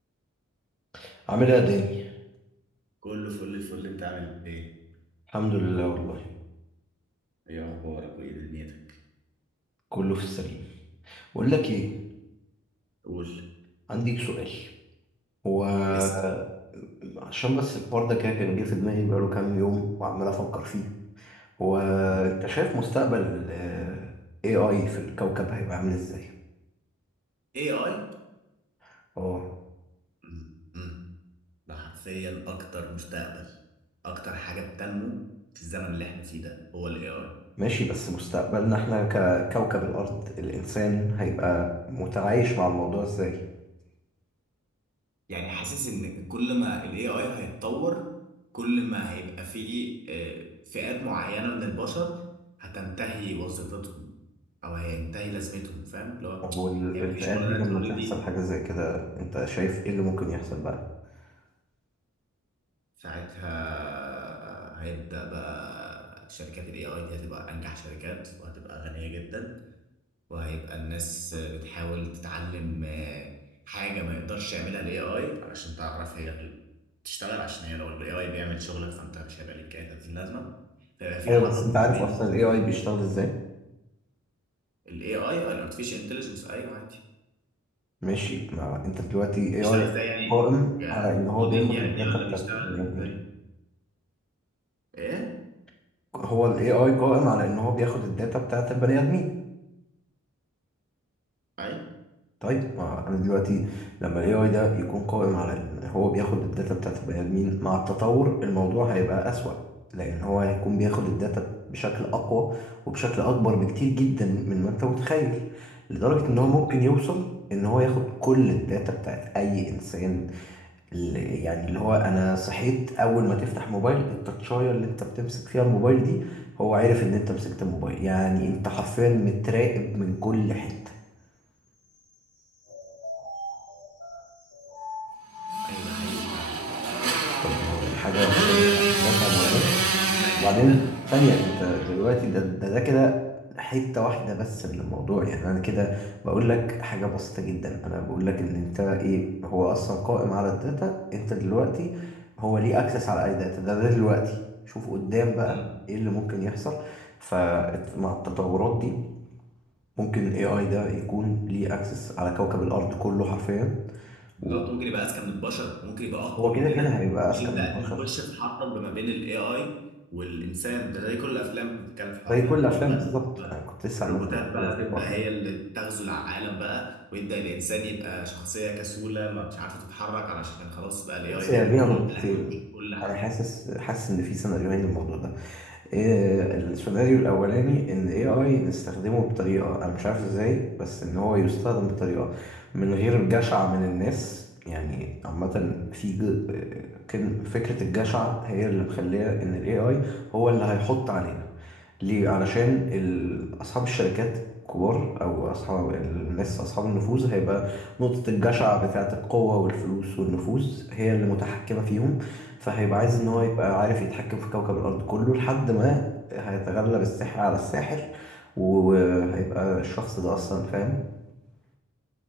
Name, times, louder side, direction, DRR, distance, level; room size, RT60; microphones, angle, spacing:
voice 1, 0.9-2.0 5.3-6.2 9.9-10.6 11.1-11.9 13.9-14.7 15.4-16.5 16.7-20.9 21.2-24.1 24.4-26.3 29.2-29.5 37.6-43.4 56.4-60.8 81.3-83.3 88.0-89.9 90.3-92.1 92.6-93.1 96.1-99.3 102.4-109.6 109.9-130.7 137.4-139.7 140.4-140.8 141.1-143.2 143.5-154.3 154.7-155.6 155.9-159.0 160.0-164.6 166.4-167.8 172.3-173.3 173.5-175.0 181.3-182.5 183.0-204.4 204.7-221.0, equal, 5° left, 0 dB, 0.7 m, -25 dB
voice 2, 3.0-4.7 7.5-8.8 13.0-13.4 15.9-16.1 22.1-22.3 27.5-28.0 30.2-30.5 30.7-31.0 31.7-33.5 34.0-35.2 35.5-37.3 45.3-48.0 48.5-52.2 52.6-54.1 54.6-56.5 56.9-58.1 63.0-69.5 70.3-73.3 73.7-76.5 77.0-80.5 81.0-82.3 84.9-87.0 89.6-90.3 90.8-91.1 91.4-93.2 94.9-95.4 101.6-101.8 116.2-116.6 135.6-136.6 138.1-140.9 141.8-141.9 142.3-142.4 155.5-155.6 164.4-166.9 167.3-169.8 170.1-173.0 173.4-173.5 174.0-182.4 182.7-183.2 213.3-213.4, right 2 dB, 40° right, 3 dB, 1.1 m, -33 dB
sound 1, 132.6-136.0 136.6-139.5, right 1 dB, 85° left, 1.5 m, -39 dB
Motorcycle, 135.5-142.2, right 4 dB, 75° right, 1.1 m, -26 dB
7.1 x 4.2 x 6.1 m, 0.92 s
head